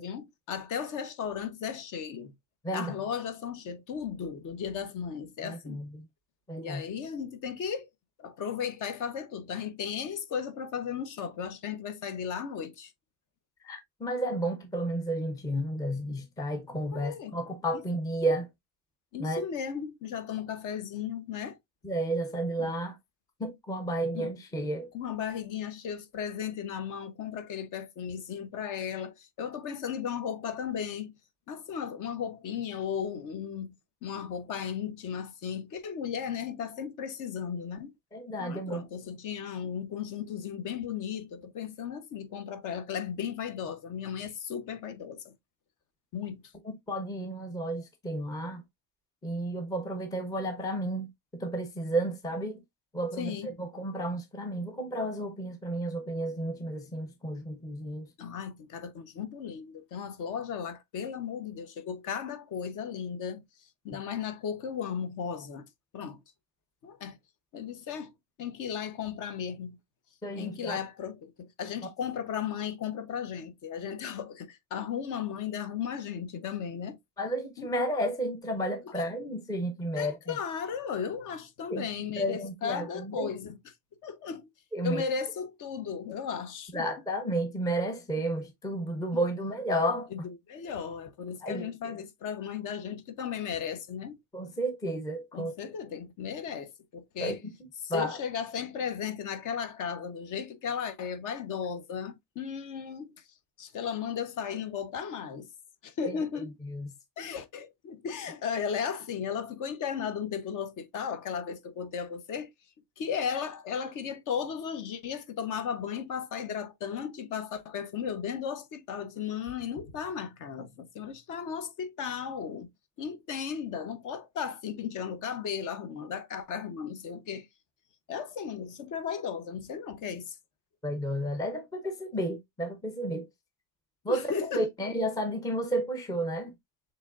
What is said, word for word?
viu? Até os restaurantes é cheio. Verdade. As lojas são cheias, tudo do Dia das Mães, é assim. Verdade. E aí a gente tem que aproveitar e fazer tudo. Então, a gente tem N coisas para fazer no shopping. Eu acho que a gente vai sair de lá à noite. Mas é bom que pelo menos a gente anda, se distrai, conversa, é, coloca o papo isso, em dia. Isso né? mesmo. Já toma um cafezinho, né? É, já sai de lá com a barriguinha cheia. Com a barriguinha cheia, os presentes na mão, compra aquele perfumezinho para ela. Eu tô pensando em ver uma roupa também. Assim, uma, uma roupinha ou um, uma roupa íntima, assim. Porque mulher, né? A gente tá sempre precisando, né? Verdade. Ah, pronto, o sutiã, um conjuntozinho bem bonito. Eu tô pensando assim, de comprar para ela, porque ela é bem vaidosa. Minha mãe é super vaidosa. Muito. A gente pode ir nas lojas que tem lá e eu vou aproveitar e vou olhar para mim. Eu tô precisando, sabe? Vou aproveitar Sim. e vou comprar uns para mim. Vou comprar umas roupinhas para mim, as roupinhas íntimas, assim, uns conjuntozinhos. Ai, tem cada conjunto lindo. Tem umas lojas lá que, pelo amor de Deus, chegou cada coisa linda. Ainda mais na cor que eu amo, rosa. Pronto. É, eu disse, é, tem que ir lá e comprar mesmo. Tem que ir lá e aproveitar. A gente compra para a mãe e compra para a gente. A gente arruma a mãe e arruma a gente também, né? Mas a gente merece, a gente trabalha para isso, a gente merece. É claro, eu acho também. Mereço cada coisa. Eu, eu mereço tudo, eu acho. Exatamente, merecemos tudo, do bom e do melhor. E do melhor, é por isso que a, a gente faz isso para as mães da gente, que também merece, né? Com certeza. Com, com certeza, tem que merece, porque se eu chegar sem presente naquela casa, do jeito que ela é, vaidosa, hum, acho que ela manda eu sair e não voltar mais. Meu Deus. Ela é assim, ela ficou internada um tempo no hospital, aquela vez que eu contei a você, que ela, ela queria todos os dias que tomava banho, passar hidratante, passar perfume, eu dentro do hospital. Eu disse, mãe, não está na casa, a senhora está no hospital, entenda, não pode estar assim, penteando o cabelo, arrumando a cara, arrumando não sei o quê. É assim, super vaidosa, não sei não o que é isso. Vaidosa, dá para perceber, dá para perceber. Você também, né, já sabe de quem você puxou, né?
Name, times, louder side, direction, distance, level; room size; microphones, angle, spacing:
voice 1, 0.0-2.3 2.7-5.8 6.6-7.9 8.2-12.9 16.9-17.4 17.7-17.8 19.1-21.6 22.6-22.7 24.1-24.3 24.9-31.1 31.5-37.9 38.4-45.3 46.1-46.4 53.2-53.5 58.2-63.4 63.8-65.7 65.9-66.2 66.8-67.2 67.5-68.1 68.4-69.8 70.4-77.0 77.6-77.7 80.0-83.6 84.0-84.5 84.8-86.9 90.1-94.2 95.3-97.4 97.8-103.1 103.6-105.5 105.8-106.5 107.2-112.5 113.0-122.7 123.0-127.5 128.1-130.4 134.1-134.6, left 7 dB, 45° left, 0.9 m, -35 dB
voice 2, 5.4-5.9 6.5-6.8 13.6-18.5 19.2-19.4 21.8-23.0 23.4-24.9 38.1-38.8 46.9-48.6 49.2-51.1 51.3-52.6 52.9-58.1 70.2-70.8 77.2-80.4 81.7-81.9 82.1-83.3 84.7-85.0 86.7-90.1 91.4-92.0 94.3-95.5 97.2-97.5 97.9-98.2 106.0-106.2 106.6-106.9 130.8-133.2 134.0-136.5, right 1 dB, 10° left, 0.6 m, -32 dB
6.9 x 3.1 x 2.4 m
cardioid pair, 160°, 41 cm